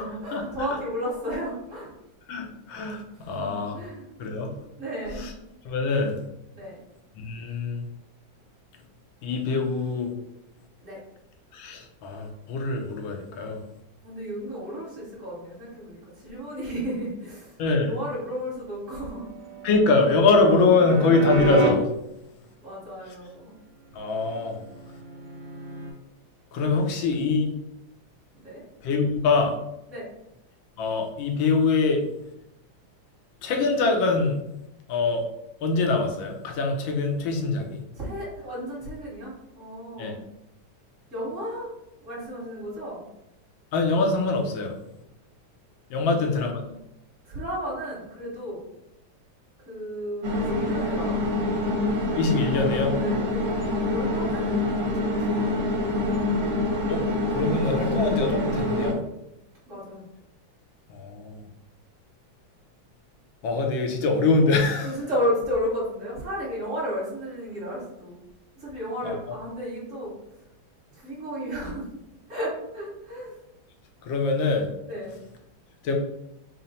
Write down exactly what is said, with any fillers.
정확히 몰랐어요. 아 그래요? 네. 그러면은 네. 음, 이 배우 네. 아 뭐를 물어봐야 될까요? 근데 이거 은근 어려울 수 있을 것 같네요. 생각해보니까 질문이 네. 영화를 물어볼 수도 없고. 그러니까요. 영화를 물어보면 거의 답이라서. 맞아요. 어. 그럼 혹시 이 네. 배우가 네. 어, 이 배우의 최근작은 어, 언제 나왔어요? 가장 최근 최신작이? 최 완전 최근이요? 어. 네. 영화 말씀하시는 거죠? 아니 영화 상관없어요. 영화든 드라마. 드라마는 그래도 그 이십일 년에요? 어? 그러면 활동한 지가 좀 됐네요. 맞아요. 어. 아 근데 이거 진짜 어려운데. 진짜 어려 진짜 어려울 것 같은데요? 차라리 이게 영화를 말씀드리는 게 나을 수도. 어차피 영화를 아, 아 근데 이게 또 주인공이면 그러면은 네. 제가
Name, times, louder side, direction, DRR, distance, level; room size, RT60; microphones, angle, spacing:
voice 1, 0.0-1.9 3.4-4.0 4.8-5.3 6.6-6.8 10.8-11.0 14.0-17.5 17.8-19.3 22.6-23.5 28.3-28.6 29.9-30.1 38.0-40.2 41.1-41.7 42.0-43.1 47.3-48.6 49.7-51.5 53.0-53.5 53.9-54.5 54.8-55.7 59.7-60.1 64.8-68.2 68.6-70.1 70.9-71.8 72.3-73.3 74.9-75.2, equal, 45° right, -5 dB, 1.4 m, -33 dB
voice 2, 2.3-3.8 4.2-4.5 5.2-5.3 5.6-6.2 7.2-7.8 9.2-10.1 11.5-13.6 17.6-17.9 19.6-21.9 23.9-24.6 26.5-27.5 28.8-29.5 30.8-32.0 33.4-34.4 34.9-35.2 35.6-37.8 40.0-40.1 43.7-44.7 45.9-46.5 52.1-53.0 56.9-59.0 60.9-61.4 63.4-65.0 69.0-69.3 74.1-74.7 75.8-75.9, left 3 dB, 80° left, 2 dB, 1.4 m, -24 dB
sound 1, 18.8-21.7 24.6-25.9, right 6 dB, 85° right, 0.5 m, -30 dB
sound 2, 50.2-58.9, left 1 dB, 65° right, 1.3 m, -26 dB
4.0 x 2.1 x 4.0 m, 0.86 s
omnidirectional pair, 2.2 m